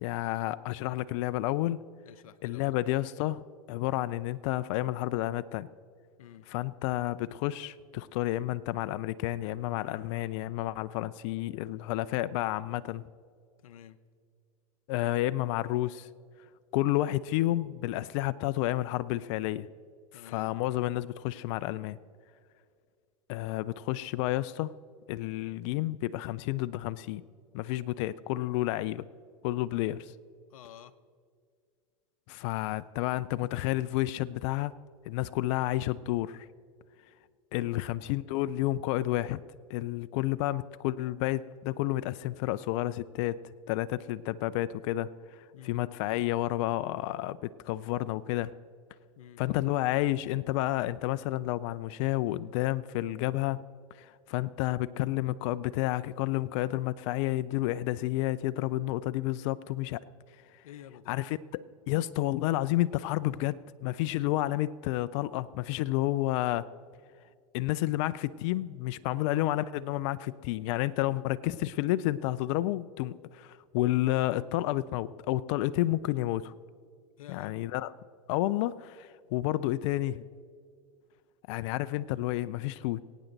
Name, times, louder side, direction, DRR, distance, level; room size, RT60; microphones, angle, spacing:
voice 1, 0.0-1.8 2.4-5.7 6.5-13.0 14.9-16.1 16.7-19.7 20.3-22.0 23.3-24.7 25.1-27.2 27.5-29.1 29.4-30.1 32.3-34.7 35.0-36.5 37.5-39.4 39.7-43.4 43.7-48.5 49.4-53.6 53.9-60.0 61.1-66.7 67.5-76.5 77.3-77.9 78.3-80.2 81.5-83.0, left 15 dB, 60° left, 16 dB, 0.4 m, -30 dB
voice 2, 2.1-2.8 6.2-6.5 13.6-14.0 16.4-16.6 20.1-20.5 29.4-29.5 30.5-31.0 37.6-37.9 45.5-45.8 49.2-49.4 60.6-61.2 69.1-69.3 77.2-77.6, left 10 dB, 80° left, 14 dB, 0.7 m, -50 dB
22.5 x 9.1 x 4.0 m, 2.2 s
hypercardioid pair, 105°, 18 cm